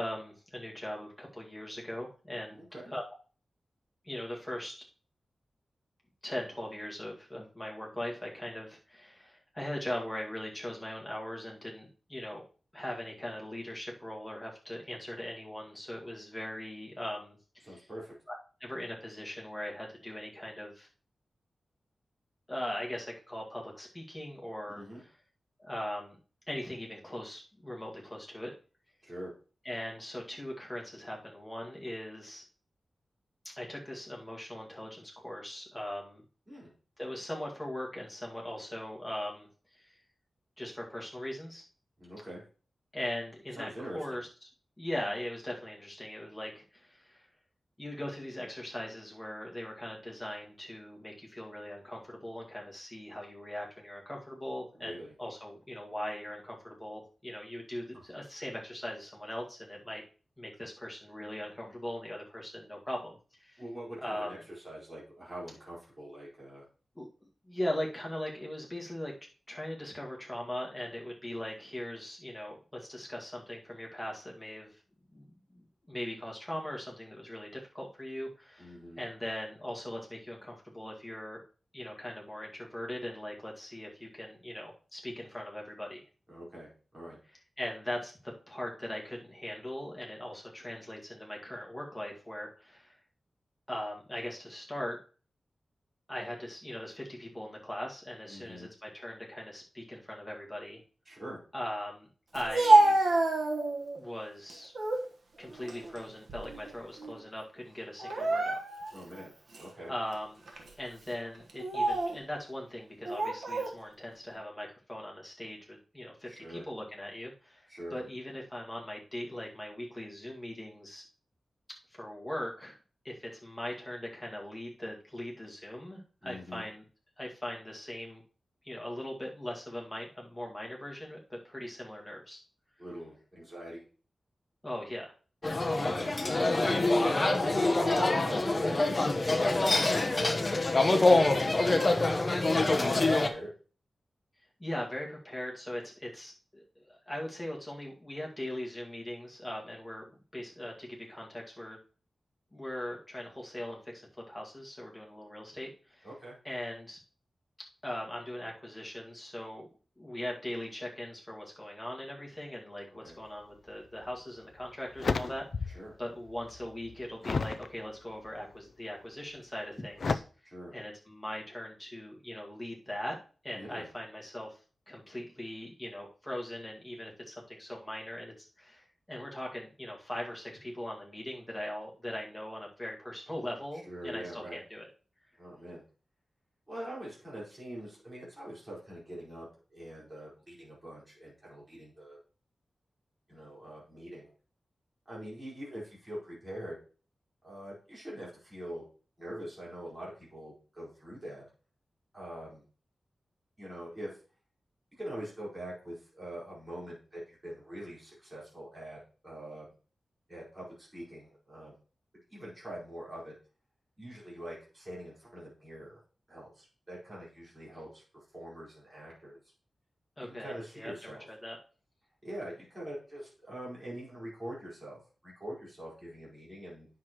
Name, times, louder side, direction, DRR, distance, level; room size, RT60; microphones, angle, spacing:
voice 1, 0.0-3.0 4.0-4.8 6.2-12.4 12.7-17.9 18.6-20.9 22.5-25.1 25.6-26.2 26.5-28.5 29.6-32.4 33.4-36.2 37.0-40.0 40.6-41.6 42.9-44.5 44.8-47.3 47.8-60.0 60.4-63.1 63.4-63.6 64.0-64.4 67.0-67.1 67.4-69.1 69.5-74.8 75.1-81.4 81.7-86.1 87.6-93.0 93.7-95.0 96.1-100.8 101.5-103.0 104.0-104.7 105.4-108.6 109.9-110.4 110.8-121.0 121.9-122.8 123.0-126.8 127.2-128.2 128.6-132.4 134.6-135.1 144.6-150.0 150.3-151.8 152.5-156.1 156.4-157.0 157.8-159.7 160.0-170.2 170.7-173.2 173.4-174.6 174.9-184.9 220.2-221.6, left 1 dB, 10° left, -2 dB, 2.0 m, -40 dB
voice 2, 2.6-2.9 17.7-18.1 24.7-25.0 29.0-29.3 36.5-36.7 42.0-42.4 43.6-44.2 54.8-55.1 57.9-58.0 63.6-64.4 64.6-66.6 78.6-79.0 86.3-87.2 98.3-98.7 101.1-101.4 108.9-109.3 109.6-109.9 116.3-116.6 117.7-118.0 126.2-126.6 132.8-133.8 135.8-136.1 137.0-140.5 141.1-143.0 143.2-143.5 156.0-156.3 163.0-163.2 165.7-165.9 170.4-170.7 173.5-173.9 183.9-184.6 185.4-185.8 186.7-189.5 189.7-192.2 193.3-194.3 195.1-196.8 197.4-198.8 199.2-201.4 202.1-202.6 203.6-204.1 205.0-209.0 209.2-209.7 210.3-211.7 212.3-213.3 214.0-216.0 216.3-218.0 218.3-219.4 220.2-221.2 222.2-226.9, right 1 dB, 20° right, -6 dB, 4.3 m, -44 dB
Speech, 102.4-104.0 104.5-105.1 105.5-106.7 107.0-107.2 108.0-109.0 109.5-109.7 110.5-110.7 111.5-112.2 113.1-113.7, right 2 dB, 70° right, 1.2 m, -27 dB
sound 1, 135.4-143.3, left 2 dB, 30° left, 0.9 m, -25 dB
sound 2, 164.0-164.1 164.6-165.9 166.3-167.7 168.3-168.7 170.0-170.2, left 4 dB, 60° left, 0.4 m, -33 dB
9.3 x 6.4 x 3.0 m, 0.37 s
wide cardioid pair, 135°, 0 cm